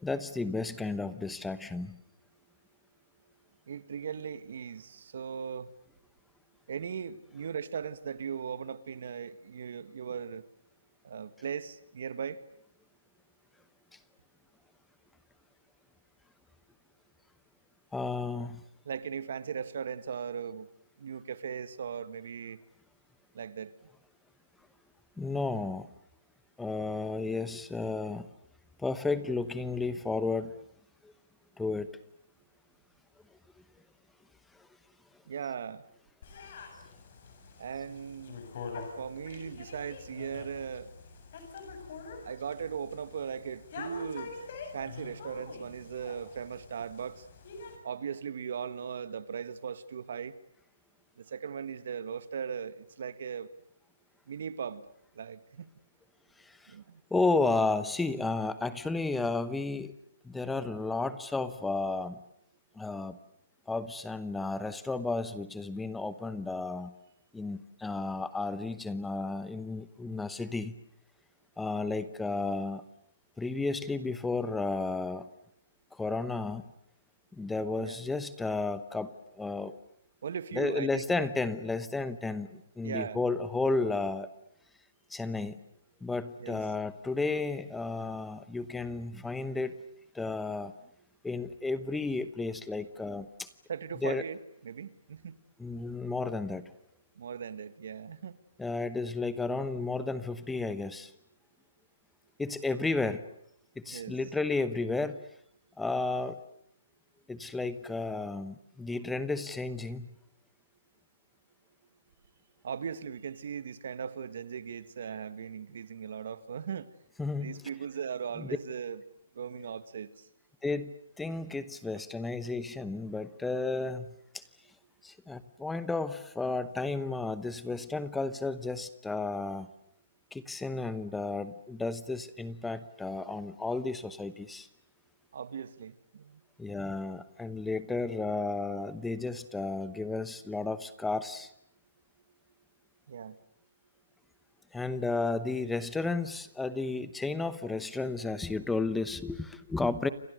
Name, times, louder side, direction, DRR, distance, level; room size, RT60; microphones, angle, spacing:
voice 1, 0.0-2.0 17.9-18.6 25.2-25.9 26.6-28.3 28.8-30.6 31.0-31.1 31.6-31.9 56.4-56.7 57.1-59.9 60.2-62.2 62.7-63.2 63.7-66.9 67.3-70.8 71.6-72.8 73.4-75.3 75.9-76.6 77.3-79.8 80.5-84.3 85.1-85.6 86.0-89.8 90.1-90.7 91.2-93.5 94.0-94.2 95.6-96.7 98.6-101.1 102.4-103.2 103.8-105.2 105.8-106.4 107.3-110.1 117.2-117.5 118.4-118.5 120.6-124.1 124.3-124.4 125.0-129.7 130.3-134.7 136.6-141.5 144.7-150.1, left 3 dB, 5° left, 13 dB, 1.0 m, -33 dB
voice 2, 3.7-5.7 6.7-10.4 11.0-12.4 18.9-20.7 21.0-22.6 23.3-23.7 35.3-35.8 37.6-38.4 39.0-40.9 42.2-44.3 44.7-47.3 47.8-50.4 51.2-53.5 54.3-54.8 55.2-55.7 56.7-57.0 77.8-78.0 80.2-81.0 82.8-83.2 86.4-86.6 93.7-95.4 97.2-98.3 103.9-104.2 112.6-116.9 117.4-119.0 119.4-120.3 123.8-123.9 135.3-136.4 143.1-143.4, right 7 dB, 60° right, 14 dB, 1.9 m, -38 dB
sound 1, 36.2-47.8, left 4 dB, 45° left, 7.7 m, -45 dB
29.5 x 26.5 x 6.8 m, 0.73 s
hypercardioid pair, 155°, 0 cm